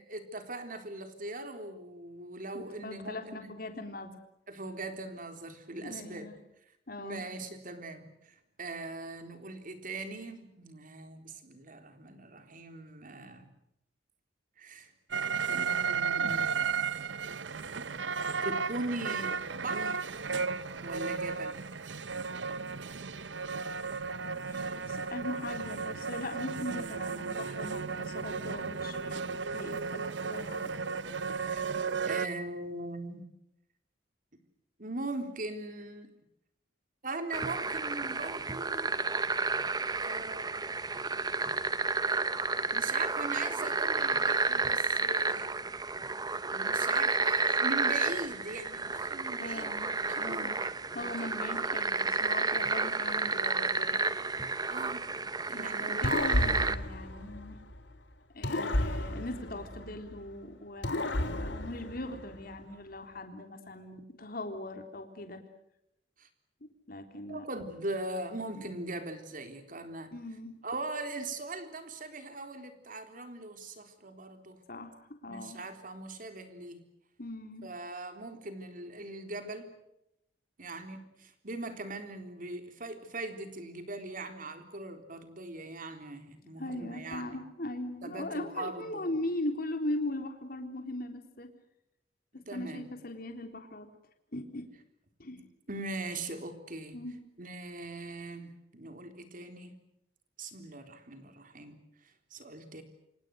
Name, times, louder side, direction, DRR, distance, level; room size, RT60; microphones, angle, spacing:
voice 1, 0.0-3.5 4.5-6.3 7.0-13.5 14.6-14.9 15.5-16.5 18.4-20.1 20.8-21.6 31.4-31.7 32.1-33.2 34.8-36.1 37.0-39.0 40.0-40.6 42.7-45.5 46.5-49.7 50.1-51.3 54.7-56.2 66.2-66.3 67.3-70.1 70.6-74.6 75.3-76.8 77.6-79.7 80.6-87.4 88.0-89.1 92.4-92.9 95.7-97.0 97.4-99.8 100.4-102.8, right 2 dB, 50° right, 7 dB, 3.8 m, -41 dB
voice 2, 2.5-4.2 5.8-6.4 6.9-7.3 24.4-30.7 49.4-50.6 50.9-54.0 55.5-57.6 58.3-65.4 66.6-67.5 70.1-70.6 74.7-75.6 77.2-77.7 86.6-91.5 92.5-93.9 94.3-94.7 95.2-95.5 96.9-97.2, left 1 dB, 55° left, 5 dB, 3.7 m, -40 dB
sound 1, 15.1-32.3, right 5 dB, 85° right, 1.0 m, -34 dB
sound 2, 37.3-56.8, right 4 dB, 20° right, 0.9 m, -31 dB
sound 3, 56.0-57.9 58.4-60.3 60.8-62.5, left 1 dB, 80° left, 2.8 m, -33 dB
29.0 x 26.5 x 6.5 m, 0.82 s
head